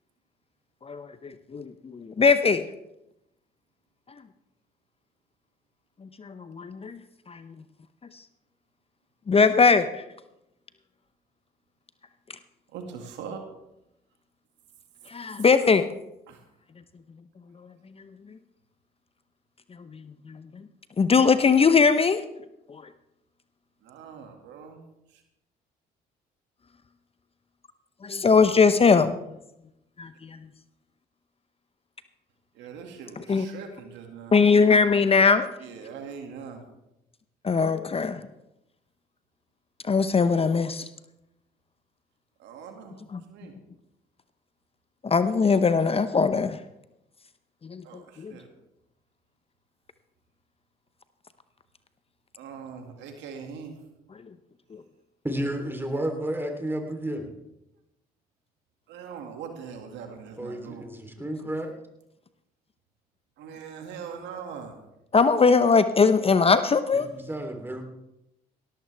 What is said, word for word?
Why do I think gluten? Biffy. Biffy. What the fuck? Biffy. Dula, can you hear me? Nah, bro. So it's just him. Yeah, this shit was tripping just now. Can you hear me now? Yeah, I hear you now. Oh, okay. I was saying what I missed. Oh, I know. That's me. I've only been on the app all day. Oh, shit. Um, A K E. Is your, is your Wi-Fi acting up again? I don't know what the hell was happening. Oh, is, is the screen cracked? Man, hell no. I'm over here like, is, am I tripping? You sounded very,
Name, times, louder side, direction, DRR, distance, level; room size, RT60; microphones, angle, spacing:
voice 1, 0.9-2.6 6.2-7.0 7.3-7.4 9.3-10.0 15.1-15.8 20.3-20.4 21.0-22.2 22.7-22.8 28.0-29.2 30.0-30.1 33.2-33.5 34.3-35.5 37.4-38.2 39.9-40.8 43.1-43.2 45.0-46.6 47.7-47.8 48.2-48.3 65.1-67.1, left 5 dB, 30° left, 12 dB, 0.8 m, -20 dB
voice 2, 12.7-13.4 16.3-16.4 23.9-24.8 32.6-34.3 35.6-36.6 42.4-42.9 43.3-43.5 47.9-48.0 48.3-48.4 52.4-53.7 58.9-60.8 63.4-64.7, right 6 dB, 75° right, 4 dB, 2.2 m, -41 dB
voice 3, 55.2-57.3 60.4-61.7 66.9-67.8, right 1 dB, 10° right, 4 dB, 3.4 m, -31 dB
18.0 x 13.5 x 3.4 m, 0.86 s
hypercardioid pair, 60°, 19 cm